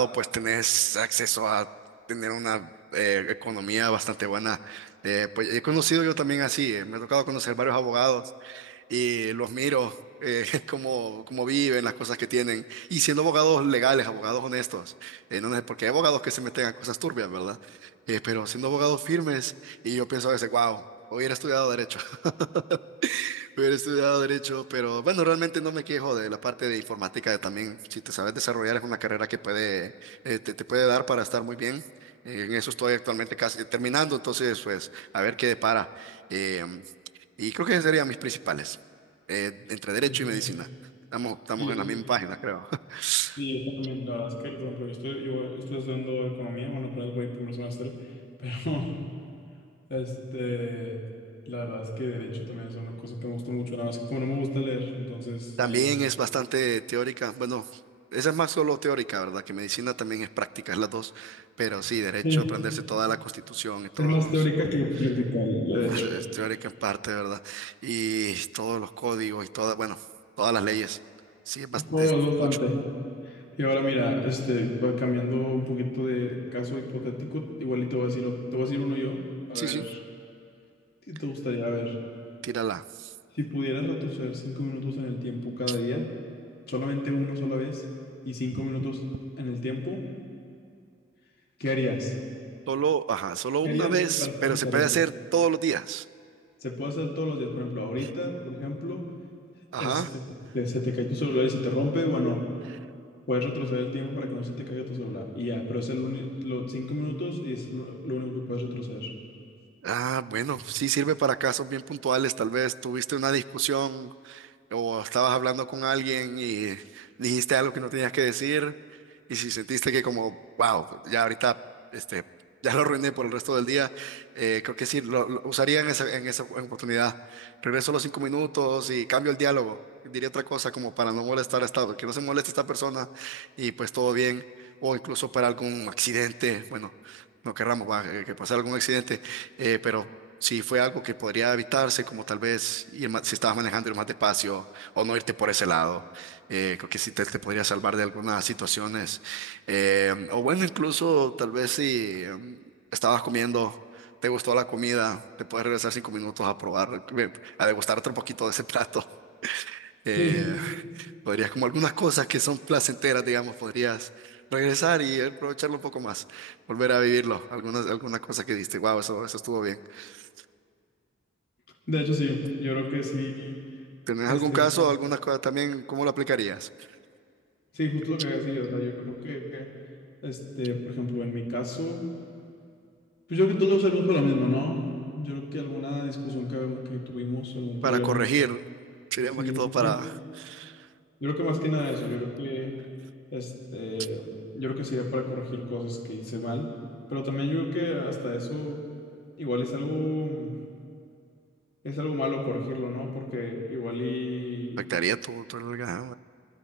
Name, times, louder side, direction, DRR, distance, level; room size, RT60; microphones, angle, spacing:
voice 1, 0.0-1.7 2.1-20.8 21.1-22.3 22.7-31.8 32.2-36.8 37.4-38.8 39.3-40.7 41.1-43.4 55.6-57.6 58.1-64.3 65.9-70.0 70.4-71.0 71.5-72.1 79.6-79.9 82.4-83.1 85.7-85.8 88.6-88.7 92.7-96.0 98.0-98.1 99.7-100.1 109.8-118.7 119.3-121.5 121.9-122.2 122.6-129.8 130.0-134.4 134.8-140.1 140.4-152.6 153.0-159.1 159.4-170.2 174.1-176.7 187.8-188.6 189.1-190.1 190.4-190.7 204.8-206.1, right 8 dB, 80° right, 18 dB, 0.3 m, -27 dB
voice 2, 40.0-40.4 41.6-41.9 43.4-48.0 48.4-48.9 49.9-51.0 51.5-55.9 62.2-62.5 64.0-66.1 71.7-72.8 73.2-80.0 81.1-82.0 83.3-86.1 86.7-87.8 88.2-89.0 89.4-90.1 91.6-92.1 93.6-94.9 96.6-99.0 99.8-100.2 100.5-102.4 103.3-109.1 160.2-160.4 171.9-173.6 174.3-174.6 177.7-179.7 180.2-182.0 183.3-184.9 185.1-188.2 189.4-189.9 191.2-192.8 193.3-196.7 197.1-198.8 199.4-200.5 201.8-204.8, left 1 dB, 55° left, 1 dB, 2.0 m, -29 dB
23.0 x 13.0 x 4.3 m, 2.4 s
head